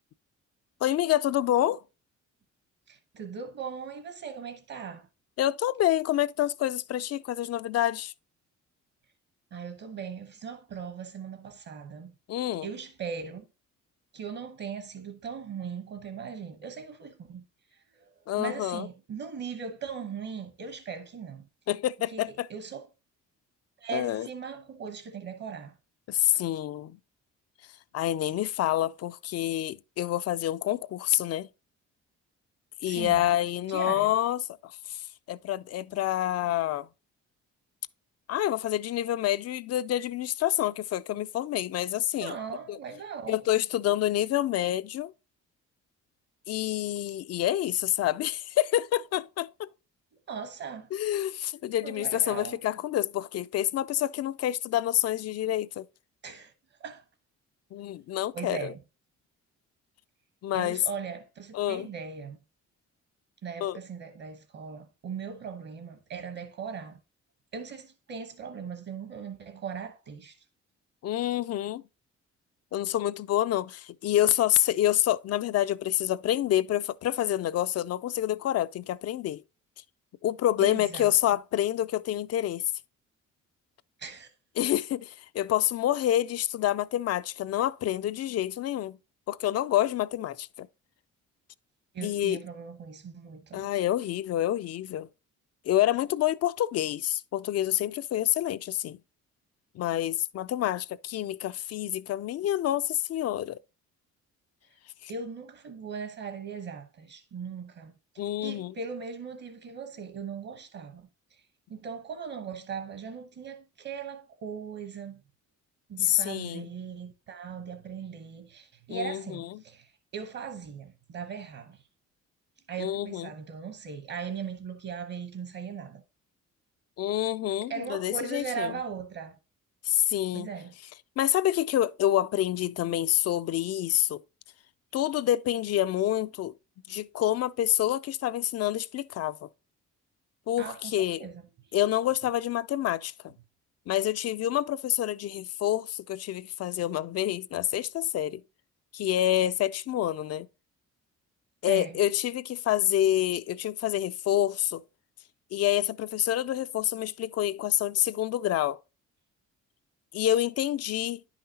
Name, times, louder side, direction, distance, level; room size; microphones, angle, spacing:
voice 1, 0.8-1.8 5.4-8.1 12.3-12.7 18.3-18.9 21.7-22.5 23.9-24.3 26.1-27.0 27.9-31.5 32.8-36.9 38.3-42.4 42.7-42.8 43.3-45.1 46.5-49.7 50.9-55.9 57.7-58.7 60.4-60.8 61.5-61.9 63.6-63.8 71.0-71.8 72.7-79.4 80.2-82.7 84.6-89.0 89.3-90.7 92.0-92.4 93.5-95.1 95.7-99.0 99.8-103.6 105.0-105.1 108.2-108.7 116.0-116.7 118.9-119.6 122.8-123.3 127.0-128.8 129.8-130.5 131.2-134.2 134.9-136.5 136.9-139.5 140.5-141.2 141.7-143.3 143.9-148.4 148.9-150.5 151.6-154.8 155.5-158.8 160.1-161.2, left 12 dB, 55° left, 0.4 m, -27 dB
voice 2, 2.9-5.1 9.5-12.1 12.6-13.4 14.1-17.4 17.9-18.0 18.4-21.5 22.1-22.2 22.5-22.9 23.8-25.7 32.8-33.3 33.7-34.1 42.2-43.4 50.3-50.9 51.8-52.6 56.2-56.5 56.8-57.0 58.3-58.8 60.5-62.4 63.4-67.0 67.5-70.4 80.6-81.1 84.0-84.3 91.9-93.6 105.1-111.1 111.7-115.2 115.9-121.8 122.7-126.0 127.7-129.4 130.3-130.7 140.6-141.4 151.6-152.0, right 6 dB, 60° right, 1.1 m, -39 dB
10.0 x 5.7 x 2.8 m
cardioid pair, 90°, 30 cm